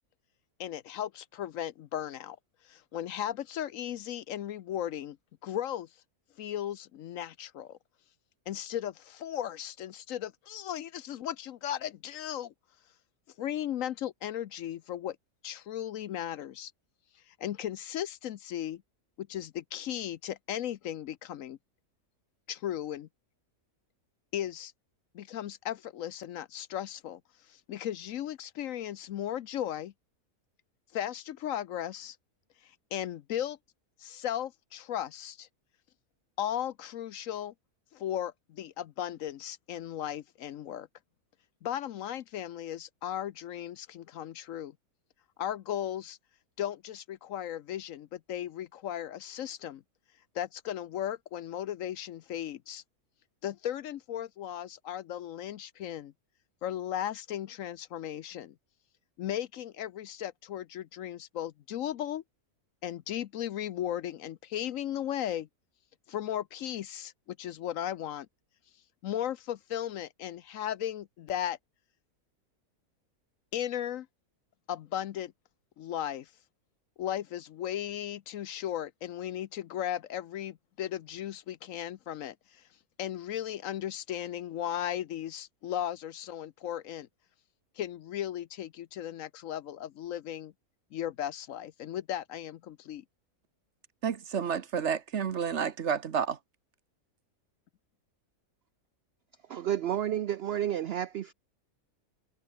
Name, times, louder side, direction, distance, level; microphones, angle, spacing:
voice 1, 0.6-2.4 2.7-5.2 5.4-5.9 6.4-7.8 8.5-12.5 13.4-15.2 15.4-16.7 17.3-18.8 19.2-21.6 22.5-23.1 24.3-24.7 25.1-27.2 27.5-29.9 30.9-32.2 32.9-33.6 34.0-35.5 36.4-37.5 37.9-40.9 41.6-44.7 45.4-46.2 46.6-49.8 50.3-52.8 53.4-56.1 56.6-58.5 59.2-62.2 62.8-65.5 66.1-68.3 69.0-71.6 73.5-74.1 74.7-75.3 75.8-76.3 77.0-82.6 83.0-87.1 87.8-90.5 90.9-93.0, left 11 dB, 65° left, 1.0 m, -36 dB
voice 2, 94.0-96.4, right 7 dB, 50° right, 1.2 m, -30 dB
voice 3, 99.5-101.3, right 11 dB, 70° right, 0.6 m, -31 dB
omnidirectional pair, 1.6 m